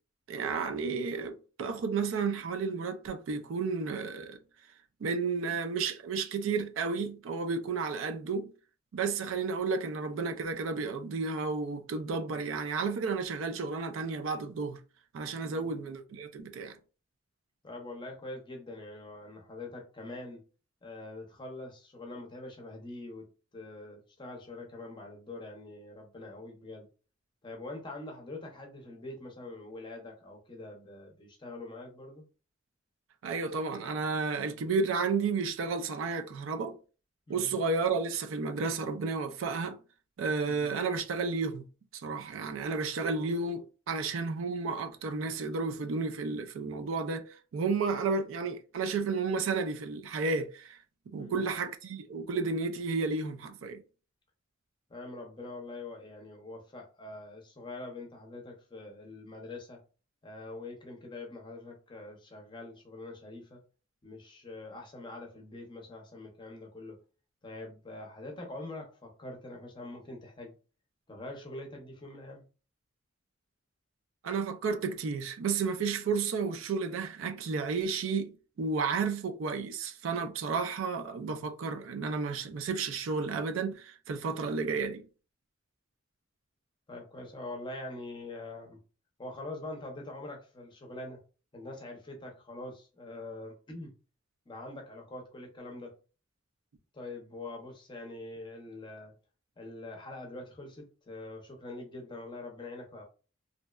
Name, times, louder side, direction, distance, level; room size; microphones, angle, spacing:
voice 1, 0.3-4.4 5.0-8.5 8.9-14.8 15.1-16.8 33.2-36.8 37.3-39.8 40.2-41.7 41.9-50.8 51.1-53.8 74.2-85.1, right 4 dB, 80° right, 0.4 m, -32 dB
voice 2, 15.4-15.7 17.6-20.4 20.8-26.9 27.4-32.3 37.3-37.6 40.4-40.7 51.2-51.5 54.9-59.8 60.2-63.6 64.0-67.0 67.4-70.5 71.1-72.4 86.9-88.8 89.2-91.2 91.5-93.9 94.5-95.9 96.9-99.1 99.6-103.0, left 2 dB, 25° left, 0.6 m, -44 dB
2.6 x 2.1 x 2.2 m
head